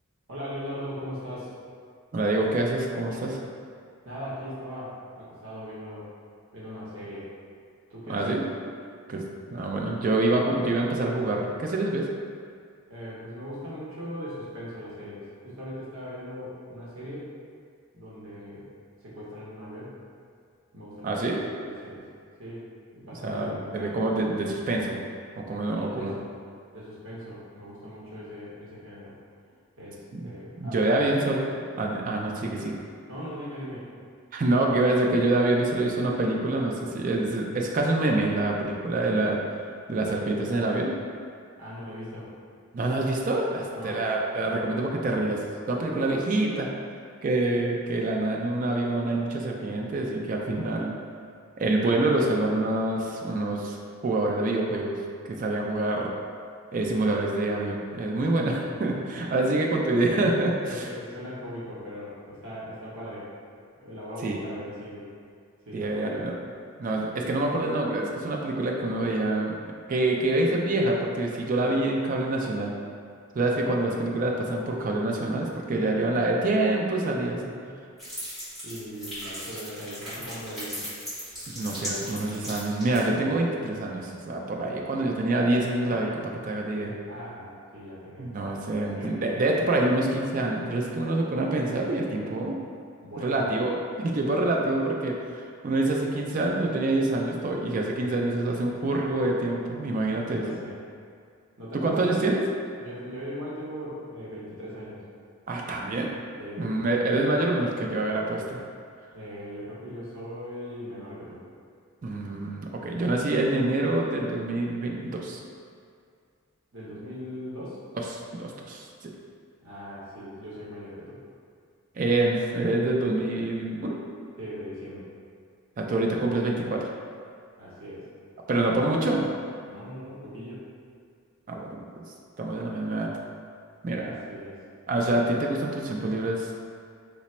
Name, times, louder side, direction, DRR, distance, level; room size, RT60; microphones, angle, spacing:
voice 1, 0.3-1.5 4.1-6.1 6.5-7.3 7.9-8.2 12.9-17.3 17.9-18.7 19.0-19.9 20.7-21.2 21.6-22.0 22.4-24.0 25.8-26.1 26.7-29.2 29.8-31.1 33.1-33.9 41.6-42.3 43.7-45.1 59.2-59.3 60.6-63.3 63.8-65.1 65.6-66.2 75.7-75.9 77.6-77.7 78.6-80.9 87.0-88.3 88.5-89.9 93.0-93.4 100.3-100.8 101.6-102.2 102.8-105.0 106.4-107.0 109.1-111.4 116.7-117.8 119.6-121.2 124.4-125.1 127.6-128.0 129.6-130.6 134.0-134.6, equal, 70° right, -7 dB, 0.8 m, -39 dB
voice 2, 2.1-3.4 8.1-8.5 9.1-9.2 9.5-12.1 21.0-21.4 23.2-25.0 25.4-26.1 30.1-30.3 30.6-31.4 31.8-32.7 34.3-39.4 39.9-40.9 42.7-45.4 45.7-46.7 47.2-50.9 51.6-53.8 54.0-54.9 55.2-56.1 56.7-60.8 64.2-64.4 65.7-66.3 66.8-69.5 69.9-72.7 73.3-77.4 81.5-86.1 86.4-87.0 88.2-92.6 93.2-100.5 101.7-102.4 105.5-106.1 106.6-108.6 112.0-115.4 118.0-119.1 122.0-124.0 125.8-126.8 128.5-129.3 131.5-132.0 132.4-133.1 133.8-134.2 134.9-136.5, right 2 dB, 40° right, 0 dB, 0.3 m, -26 dB
sound 1, 78.0-83.1, equal, ahead, 1.2 m, -37 dB
3.2 x 2.0 x 4.2 m, 2.2 s
head